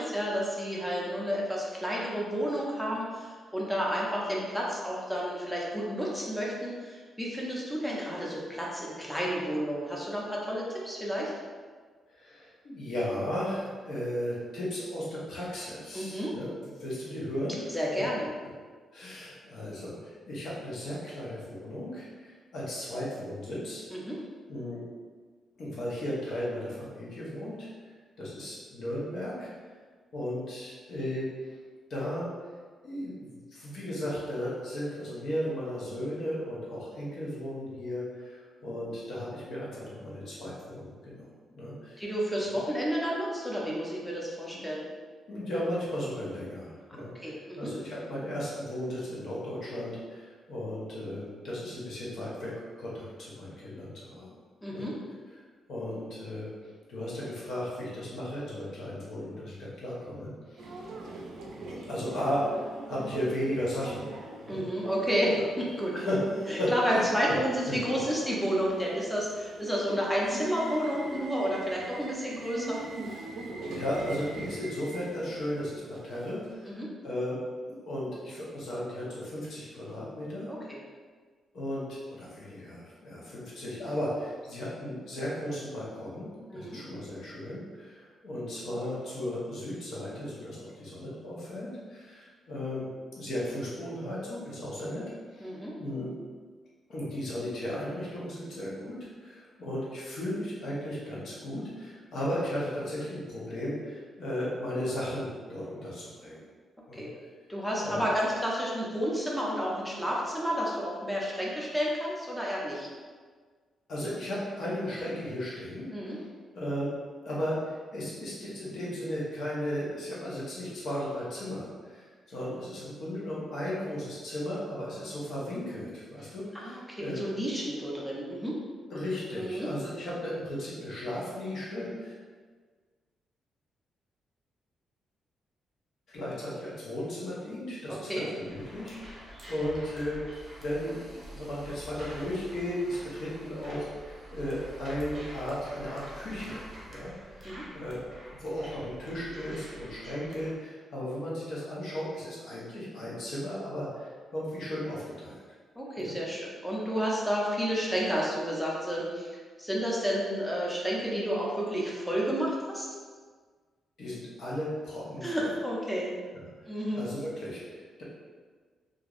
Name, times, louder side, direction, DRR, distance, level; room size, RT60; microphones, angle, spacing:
voice 1, 0.0-11.3 15.9-16.3 17.7-18.3 23.9-24.2 42.0-44.8 47.2-47.7 54.6-55.0 64.5-65.9 66.5-72.8 76.7-76.9 80.5-80.8 86.5-86.8 95.4-95.7 106.9-107.1 107.5-112.9 115.9-116.2 126.5-128.6 129.3-129.7 137.9-138.2 147.4-147.6 155.8-159.3 159.6-162.9 165.2-166.1 166.7-167.1, equal, ahead, -4 dB, 0.6 m, -31 dB
voice 2, 12.1-16.5 16.8-17.7 18.9-23.8 24.5-24.8 25.6-27.9 28.2-29.5 30.1-31.2 31.9-32.3 32.8-42.1 44.5-44.6 45.3-52.5 52.8-54.3 54.7-54.9 55.7-56.5 56.9-60.9 61.7-64.7 65.3-65.4 65.9-67.3 67.7-67.8 73.6-77.4 77.7-80.5 81.5-92.9 93.2-95.0 95.3-96.1 96.9-106.4 106.9-107.1 107.8-108.1 113.9-116.3 116.5-116.9 117.2-127.2 128.9-132.1 136.1-148.0 148.4-155.4 156.0-156.2 164.0-165.5 166.3-168.0, left 1 dB, 65° left, -6 dB, 0.9 m, -35 dB
Subway metro underground, 60.6-76.5, right 2 dB, 75° right, 0.4 m, -41 dB
sound 1, 138.4-150.5, equal, 35° right, 0.7 m, -47 dB
3.0 x 2.5 x 2.4 m, 1.5 s
cardioid pair, 120°, 0 cm